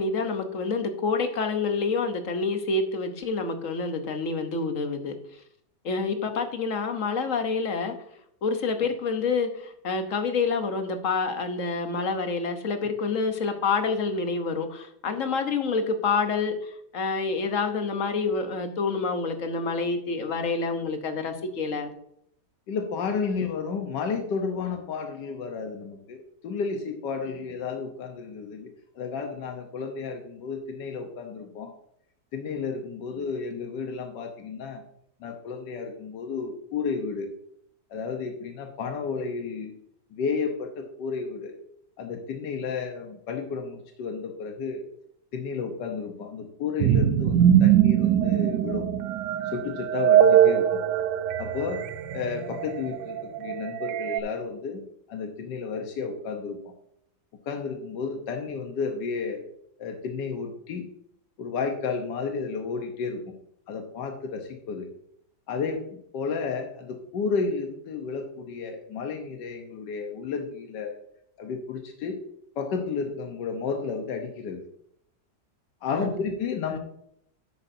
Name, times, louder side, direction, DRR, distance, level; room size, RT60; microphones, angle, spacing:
voice 1, 0.0-5.1 5.8-7.9 8.4-21.9 75.9-76.2 76.7-76.8, left 4 dB, 55° left, 7 dB, 1.3 m, -27 dB
voice 2, 22.7-26.2 26.4-31.7 32.3-34.8 35.2-37.3 37.9-39.7 40.1-41.6 42.0-44.8 45.3-48.8 49.5-50.8 51.4-51.8 52.1-54.8 55.1-56.7 57.4-59.5 59.8-60.8 61.4-63.3 63.7-64.9 65.5-71.0 71.4-72.2 72.6-74.7 75.8-76.8, left 5 dB, 85° left, 3 dB, 1.6 m, -32 dB
sound 1, 46.8-54.2, right 10 dB, 80° right, 1.2 m, -22 dB
11.0 x 8.1 x 2.7 m, 0.70 s
omnidirectional pair, 1.8 m